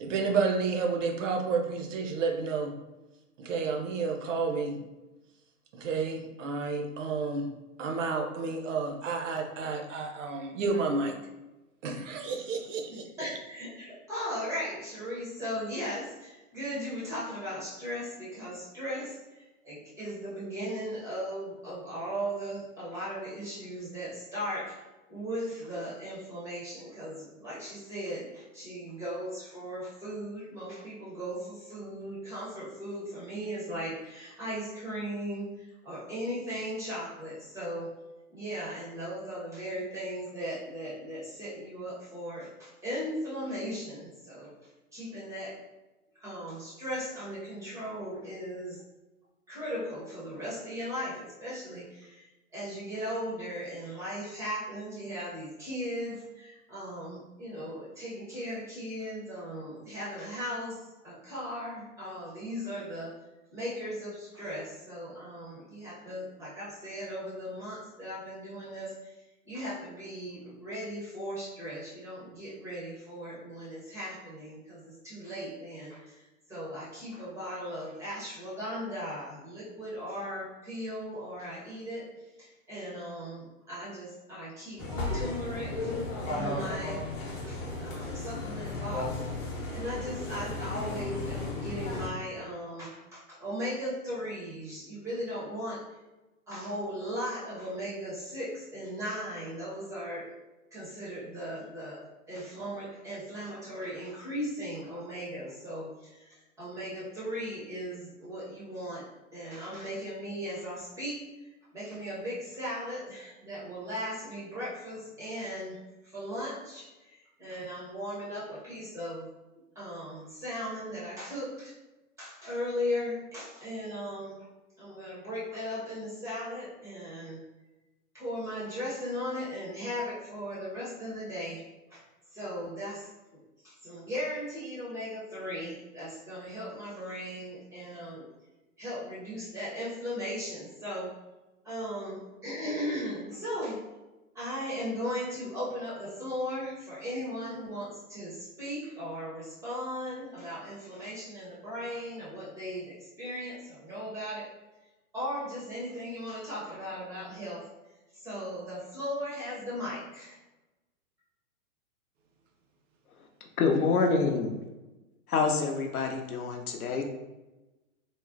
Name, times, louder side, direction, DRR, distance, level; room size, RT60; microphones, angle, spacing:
voice 1, 0.0-2.7 3.4-4.8 5.7-7.5 7.8-11.1 11.8-13.1, right 4 dB, 55° right, 3 dB, 0.6 m, -30 dB
voice 2, 12.9-37.9 38.3-45.6 46.1-48.8 49.5-52.3 52.5-60.8 61.0-63.1 63.5-69.2 69.4-84.9 85.1-85.9 86.2-87.0 87.5-95.8 96.5-100.3 100.7-111.2 111.7-115.8 116.0-119.3 119.7-121.7 122.2-124.5 124.8-127.4 128.1-131.6 131.9-132.0 132.3-133.1 133.6-138.3 138.8-141.1 141.6-143.8 144.3-154.5 155.1-157.6 158.1-160.4, equal, 5° right, -8 dB, 0.5 m, -37 dB
sound 1, 84.8-92.1, left 2 dB, 35° left, 0.8 m, -34 dB
voice 3, 163.6-164.5 165.3-167.0, left 4 dB, 75° left, 4 dB, 0.7 m, -26 dB
3.6 x 2.0 x 2.5 m, 1.1 s
hypercardioid pair, 120°, 44 cm